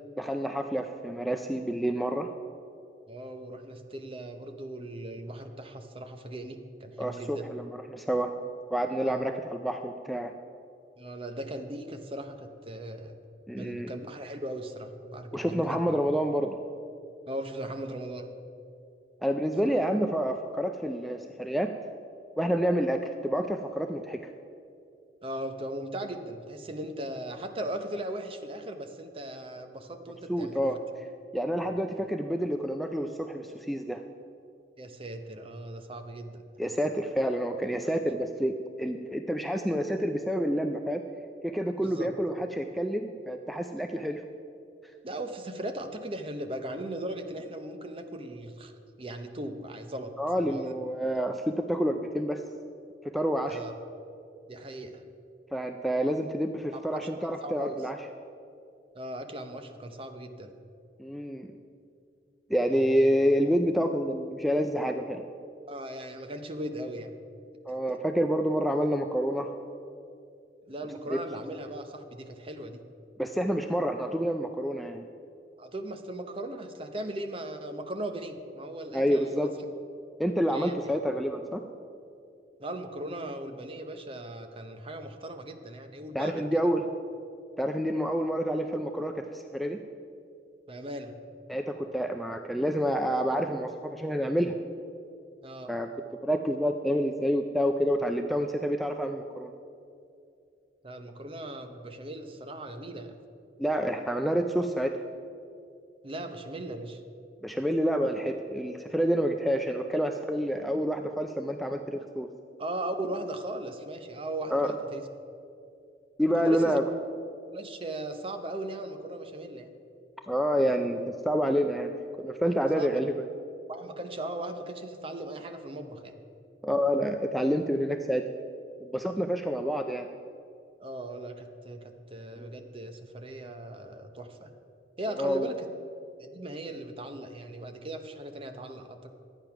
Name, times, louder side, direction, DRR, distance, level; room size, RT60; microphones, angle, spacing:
voice 1, 0.2-2.3 7.0-8.3 8.7-10.3 13.5-13.9 15.3-16.6 19.2-21.7 22.4-24.2 30.3-30.8 31.3-34.0 36.6-41.0 41.4-44.2 50.2-52.4 53.1-53.6 55.5-58.0 61.0-61.5 62.5-65.2 67.7-69.5 71.1-71.2 73.2-75.0 78.9-79.5 80.2-81.6 86.1-86.8 87.6-89.8 91.5-94.5 95.7-95.9 96.2-99.5 103.6-105.0 107.4-112.3 114.5-114.7 116.2-116.8 120.3-121.9 122.2-123.3 126.6-128.2 128.8-130.1 132.4-132.5 135.2-135.5, equal, ahead, 4 dB, 0.4 m, -28 dB
voice 2, 3.1-7.5 9.0-9.3 11.0-13.2 13.6-15.8 17.3-18.3 19.6-19.8 25.2-30.7 34.8-36.4 41.8-42.1 45.0-48.7 49.0-50.7 53.4-53.7 54.5-55.0 56.7-57.8 58.9-60.5 62.7-63.1 65.7-67.1 67.9-68.0 70.6-72.8 75.6-79.5 80.5-80.9 82.6-86.7 90.7-91.2 95.4-95.7 100.8-103.2 106.0-107.0 112.6-115.0 116.3-116.8 117.5-119.7 122.8-122.9 123.7-126.2 130.8-134.5 135.0-135.6 136.2-139.1, right 1 dB, 30° right, 6 dB, 0.8 m, -38 dB
12.0 x 9.0 x 5.8 m, 2.5 s
head